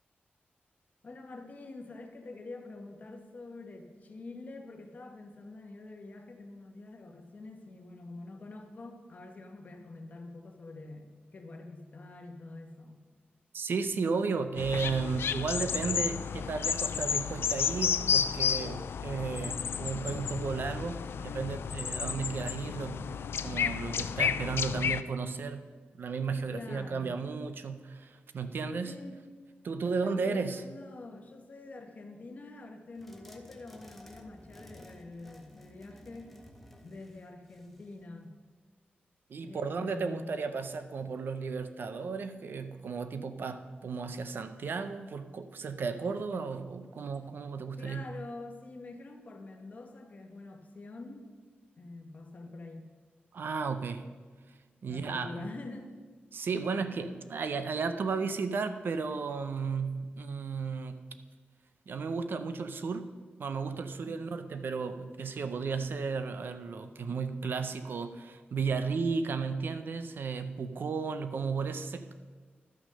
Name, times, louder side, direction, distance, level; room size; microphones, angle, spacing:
voice 1, 1.0-13.0 26.5-27.2 28.8-29.2 29.8-36.3 36.8-38.3 39.4-40.4 47.8-51.3 51.8-52.9 54.9-55.9 64.1-64.2, left 2 dB, 40° left, 1.2 m, -46 dB
voice 2, 13.5-23.1 23.4-28.9 29.6-30.6 39.3-48.1 53.3-54.1 54.5-55.5 56.3-61.1 61.9-63.1 63.4-72.1, right 5 dB, 60° right, 0.6 m, -34 dB
sound 1, 14.6-25.0, left 7 dB, 90° left, 0.4 m, -32 dB
sound 2, 33.0-38.0, equal, 5° left, 0.8 m, -54 dB
11.5 x 6.2 x 6.5 m
wide cardioid pair, 150°, 4 cm